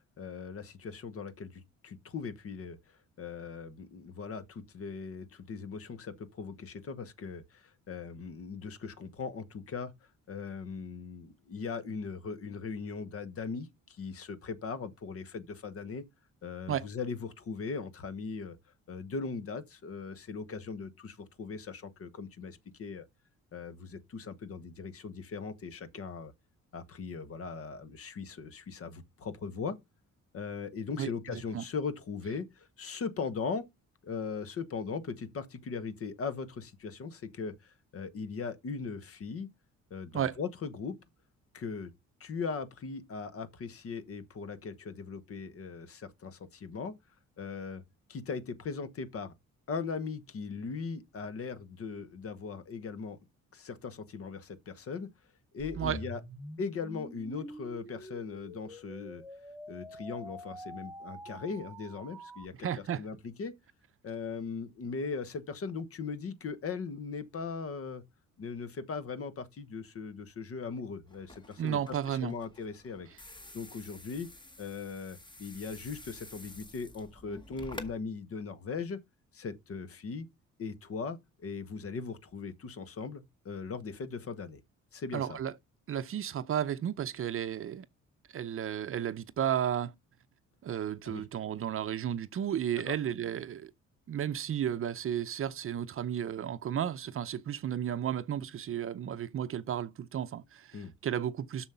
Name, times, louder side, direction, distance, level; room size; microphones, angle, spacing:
voice 1, 0.2-2.8 3.2-9.9 10.3-16.0 16.4-18.6 18.9-23.1 23.5-26.3 26.7-29.8 30.3-33.7 34.0-39.5 39.9-41.0 41.5-41.9 42.2-47.0 47.4-47.8 48.1-49.3 49.7-53.2 53.5-55.1 55.5-56.2 56.6-59.2 59.7-62.7 62.9-63.6 64.0-68.0 68.4-73.1 73.5-74.3 74.6-79.0 79.3-80.3 80.6-84.6 84.9-85.4 91.0-91.2 92.9-93.0 100.7-100.9, left 5 dB, 50° left, 1.2 m, -39 dB
voice 2, 31.0-31.6 40.1-40.4 55.8-56.0 62.6-63.0 71.6-72.3 85.1-85.5 85.9-87.9 88.3-89.9 90.6-93.7 94.1-101.7, right 9 dB, 45° right, 0.6 m, -33 dB
sound 1, 55.6-62.4, right 1 dB, 5° right, 1.9 m, -46 dB
sound 2, 71.1-77.9, left 2 dB, 15° left, 1.1 m, -50 dB
7.2 x 6.3 x 5.6 m
cardioid pair, 110°, 29 cm